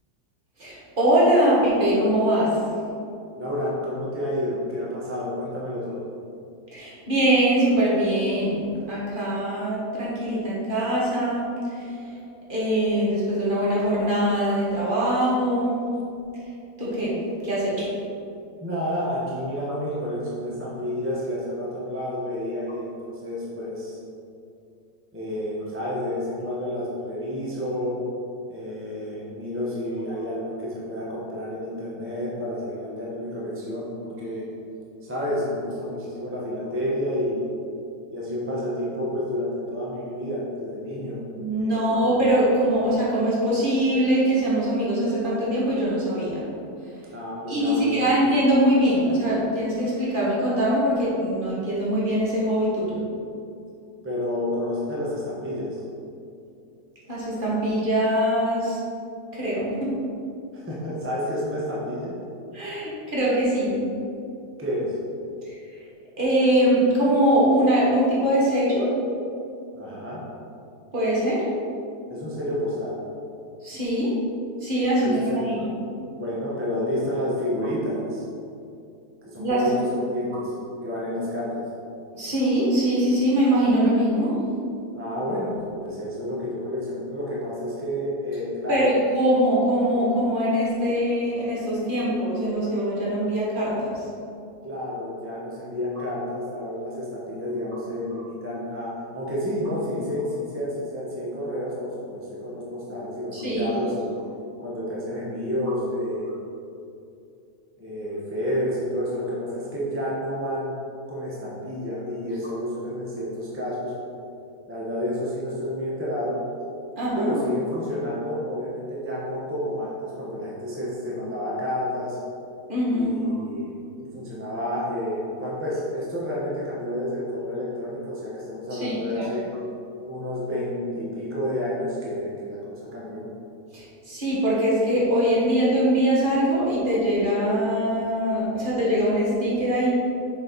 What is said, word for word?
Hola, Pipe, ¿cómo vas? Laura, ¿cómo te ha ido? ¿Qué ha pasado? Cuéntamelo todo. Bien, súper bien. Acá, tranquilita en casa, eh, después de una buena jornada de trabajo. ¿Tú qué? ¿Qué has hecho? Nada, aquí mirando mi colección de estampillas que hace rato no las veía y entonces pues, eh, sabes, de vez en cuando las reviso, eh, miro si hay algo que se pueda comprar en internet para seguir ampliando mi colección, porque, sabes, me gusta muchísimo la filatelia y, y ha sido un pasatiempo pues durante toda mi vida, desde niño. No, pero ¿cómo, o sea, cómo es posible que seamos amigos hace tanto tiempo y yo no sabía? Ah, pues Y ni nada, siquiera entiendo muy bien, o sea, tienes que explicarme y contarme porque no entiendo muy bien ese hobby tuyo. pero ¿conoces de las estampillas? Las estampillas, creo, ¿Sabes qué es una estampilla? creo que sí. ¿Qué es? Em, como una, un tipo de sello, Ajá. puede ser. Es un sello postal. Sí, sí, así me lo Es, imagino. bueno, pero has visto las figuritas, que son como Las, unos conitos que van en las cartas. sí, sí, sí, sí, me imagino lo mismo. Ah, bueno, pues eso es lo que yo colecciono. Lo que pasa es que, eh, Pero claro, ¿y cómo, cómo, cómo en este, en estos tiempos en los que uno ya no envía cartas? claro, ya no se envían cartas, ahora las estampillas, digamos, se limitan a, aunque sí, ¿no? Sí, sí, sí, sí, sí, sí, sí hay correos, por supuesto, hay correos postales Sí, electrónicos y cuando te hacen envíos de eh, FedEx y todo eso. Lo que pasa es que ya no van con estampilla y solo son en ciertos casos. La verdad de eso sí no estoy muy enterado, pero ajá, siguen funcionando, obviamente ya no como antes cuando la gente se, se mandaba cartas ujú, y, y funcionaba, eh, cuan- pues esto realmente cambió desde el correo electrónico, o sea que estamos hablando sí, de claro. hace unos veintipico de años que, que la cosa cambió. Sí, porque es que hoy en día tú envías algo y te llega, o sea, te llega un sticker ahí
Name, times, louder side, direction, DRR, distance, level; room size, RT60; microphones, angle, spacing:
voice 1, 0.6-2.6 6.7-11.9 12.5-15.8 16.8-17.1 17.4-17.9 41.4-46.5 47.5-53.0 57.1-58.8 59.3-59.9 62.5-63.8 65.5-65.6 66.2-68.9 70.9-71.4 73.6-74.1 74.6-75.6 79.4-79.6 82.1-84.3 88.7-94.0 103.3-103.8 117.0-117.4 122.7-123.3 128.7-129.3 133.7-139.9, equal, 35° right, -7 dB, 2.0 m, -22 dB
voice 2, 3.4-6.0 18.6-24.0 25.1-28.0 28.5-34.5 35.0-37.4 38.1-41.2 41.6-41.9 47.1-48.1 54.0-55.8 60.5-62.2 64.6-65.0 69.7-70.2 72.1-73.0 75.0-75.6 76.1-78.2 79.2-80.6 80.8-81.7 84.9-88.9 94.6-104.1 104.6-106.3 107.8-110.8 111.1-113.9 114.7-116.4 117.2-122.2 122.9-129.5 130.1-133.3, left 1 dB, 10° right, -6 dB, 1.0 m, -30 dB
7.2 x 5.2 x 4.1 m, 2.6 s
omnidirectional pair, 1.6 m